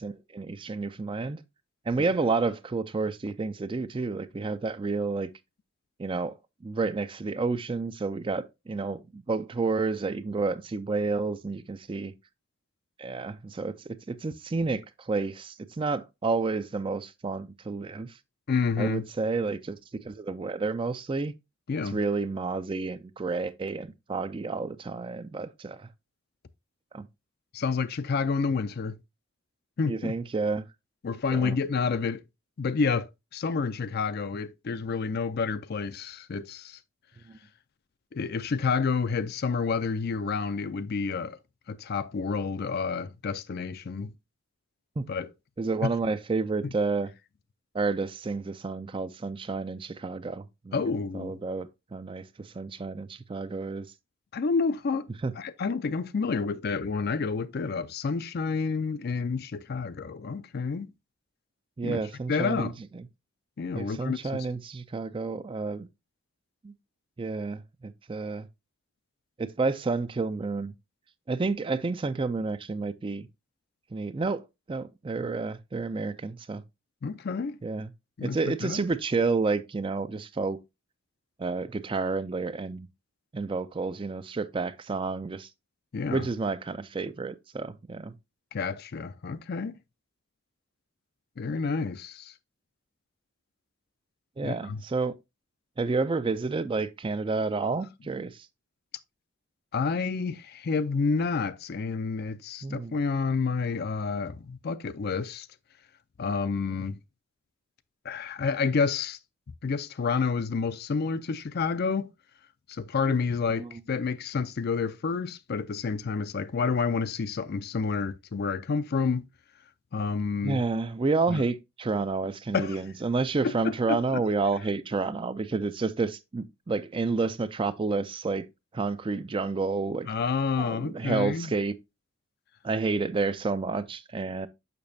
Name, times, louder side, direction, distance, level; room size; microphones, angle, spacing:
voice 1, 0.0-1.4 1.9-5.3 6.0-6.4 6.6-12.1 13.0-18.1 18.8-19.8 20.0-21.3 21.9-25.9 26.9-27.1 29.9-30.6 31.3-31.6 45.0-45.1 45.6-47.1 47.7-50.8 51.1-53.9 55.2-55.3 61.8-63.0 63.8-65.9 66.6-66.7 67.2-68.5 69.4-70.7 71.3-73.3 73.9-76.6 77.6-77.9 78.2-80.6 81.4-82.9 83.3-85.5 86.1-88.1 94.4-95.1 95.8-98.3 102.6-102.9 113.6-113.7 120.4-128.5 128.7-130.1 130.6-131.7 132.6-134.5, right 4 dB, 25° right, 0.4 m, -30 dB
voice 2, 18.5-19.1 21.7-22.0 27.5-29.0 29.8-30.1 31.0-32.2 32.6-36.8 38.1-41.4 41.7-44.1 45.1-45.3 45.8-45.9 46.6-46.7 50.7-51.4 54.3-55.1 55.4-60.9 61.8-62.0 62.3-62.7 63.6-64.5 77.0-77.6 78.2-78.8 85.9-86.3 88.5-89.7 91.4-92.3 94.4-94.8 99.7-105.5 106.2-107.0 108.0-109.2 109.6-112.1 112.7-119.3 119.9-120.6 121.3-121.4 122.5-122.8 123.4-124.2 130.1-131.5, left 5 dB, 50° left, 0.4 m, -29 dB
6.8 x 6.1 x 2.6 m
head